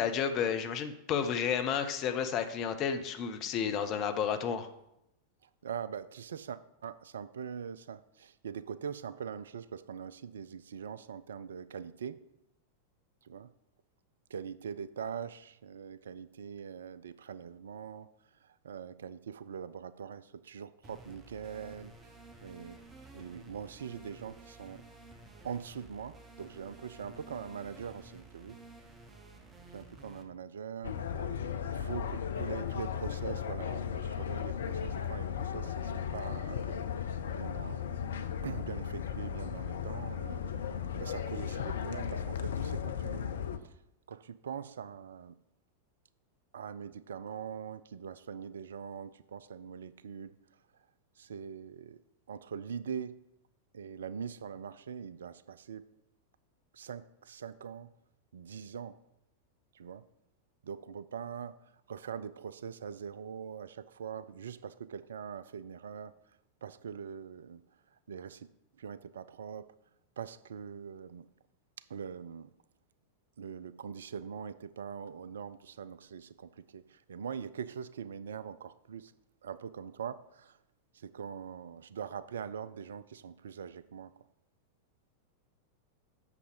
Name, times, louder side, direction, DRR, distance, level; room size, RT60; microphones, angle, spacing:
voice 1, 0.0-4.7, left 7 dB, 35° left, 8 dB, 0.9 m, -31 dB
voice 2, 5.6-12.2 13.2-13.5 14.3-18.1 18.4-21.9 22.4-22.8 23.1-24.8 25.4-28.6 29.7-31.3 31.7-38.0 38.4-40.6 41.0-43.3 43.6-43.7 44.1-45.4 46.5-50.4 51.2-52.0 52.3-53.2 53.7-55.9 56.7-57.9 58.3-59.0 59.7-60.1 60.6-66.1 66.6-67.6 68.1-68.5 68.8-69.7 70.2-71.3 71.9-72.5 73.4-79.1 79.4-80.6 80.9-84.1, right 7 dB, 65° right, 16 dB, 0.4 m, -42 dB
sound 1, 20.8-30.2, right 2 dB, 15° right, 1.3 m, -53 dB
sound 2, 30.8-43.6, left 8 dB, 65° left, 0.6 m, -36 dB
8.4 x 6.4 x 5.1 m, 0.83 s
figure-of-eight pair, 90°, 0 cm